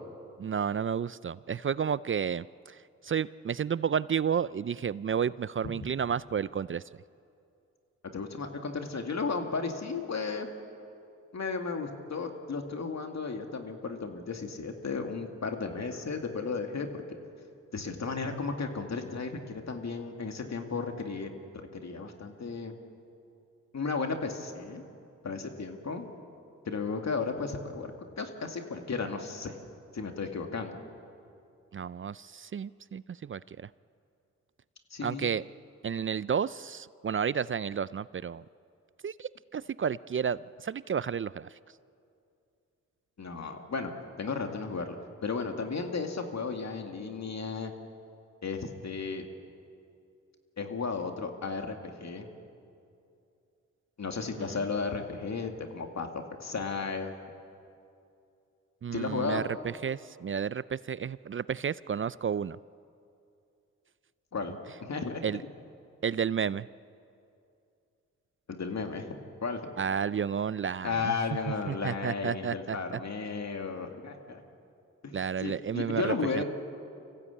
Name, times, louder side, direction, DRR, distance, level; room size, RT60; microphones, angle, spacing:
voice 1, 0.4-2.8 3.0-6.8 31.7-33.7 35.0-35.4 35.8-38.4 39.0-41.5 58.8-59.4 59.8-62.6 65.2-65.4 66.0-66.7 69.8-71.1 71.7-72.8 75.1-76.4, right 7 dB, 40° right, 18 dB, 0.4 m, -31 dB
voice 2, 8.1-10.5 11.3-17.0 17.7-22.7 23.7-24.8 25.2-26.1 26.7-27.9 28.2-29.6 29.9-30.8 34.9-35.3 43.2-43.9 44.2-45.0 45.2-47.7 48.4-49.2 50.6-52.3 54.0-56.1 56.4-57.1 58.9-59.5 64.3-64.5 64.8-65.5 68.5-69.7 70.8-74.4 75.0-75.1 75.4-76.4, left 4 dB, 60° left, 4 dB, 2.4 m, -34 dB
25.5 x 15.5 x 8.5 m, 2.5 s
cardioid pair, 45°, 31 cm